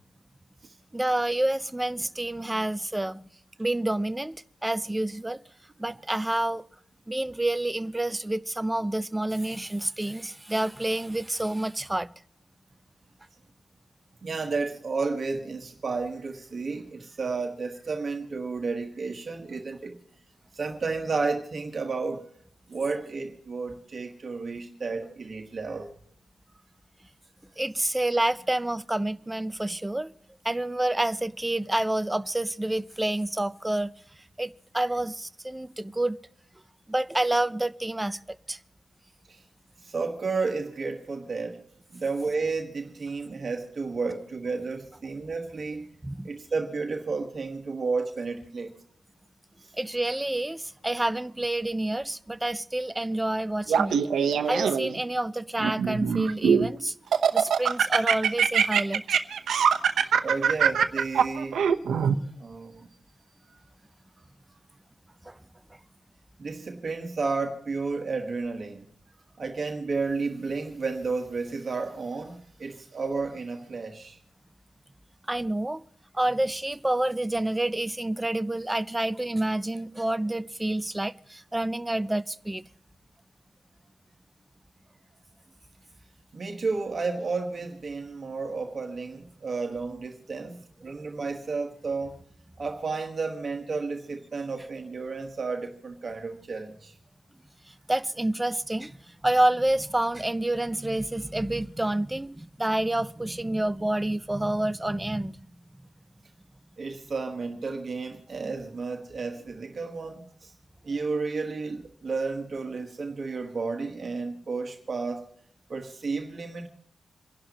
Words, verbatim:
The U S men's team has uh, been dominant as usual, but I have been really impressed with some of the smaller nations' teams. They are playing with so much heart. Yeah, that's always inspiring to see. It's a testament to dedication, isn't it? Sometimes I think about what it would take to reach that elite level. It's a lifetime of commitment for sure. I remember as a kid, I was obsessed with playing soccer. It I wasn't good, but I loved the team aspect. Soccer is great for that. The way the team has to work together seamlessly, it's a beautiful thing to watch when it clicks. It really is. I haven't played in years, but I still enjoy watching it. Have you seen any of the track and field events? The sprints are always a highlight. Oh yes, the um, disciplines are pure adrenaline. I can barely blink when those races are on. It's over in a flash. I know. Or the sheer power they generate is incredible. I try to imagine what that feels like running at that speed. Me too. I've always been more of a link, uh, long distance runner myself, so I find the mental discipline of endurance are a different kind of challenge. That's interesting. I always found endurance races a bit daunting, the idea of pushing your body for hours on end. It's a mental game as much as physical one. You really learn to listen to your body and push past perceived limits.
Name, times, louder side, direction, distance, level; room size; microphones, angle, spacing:
voice 1, 0.9-3.3 3.6-5.4 5.8-6.6 7.1-12.1 27.6-30.1 30.4-33.9 34.4-36.2 36.9-38.2 38.5-38.6 46.0-46.3 49.7-56.9 57.3-59.0 65.2-65.4 75.3-75.8 76.1-82.6 97.9-99.0 99.2-105.4, right 1 dB, 10° right, 0.5 m, -28 dB
voice 2, 14.2-19.9 20.5-22.3 22.7-25.9 39.3-39.4 39.8-41.6 41.9-45.9 46.2-48.7 60.2-61.6 62.4-62.9 66.4-68.8 69.4-74.2 86.3-92.2 92.6-96.9 106.8-110.5 110.8-115.3 115.7-116.7, right 4 dB, 35° right, 1.4 m, -32 dB
Laughter, 53.7-55.0 55.6-56.7 57.1-62.1, right 7 dB, 85° right, 0.9 m, -23 dB
27.5 x 11.5 x 3.0 m
wide cardioid pair, 155°, 0 cm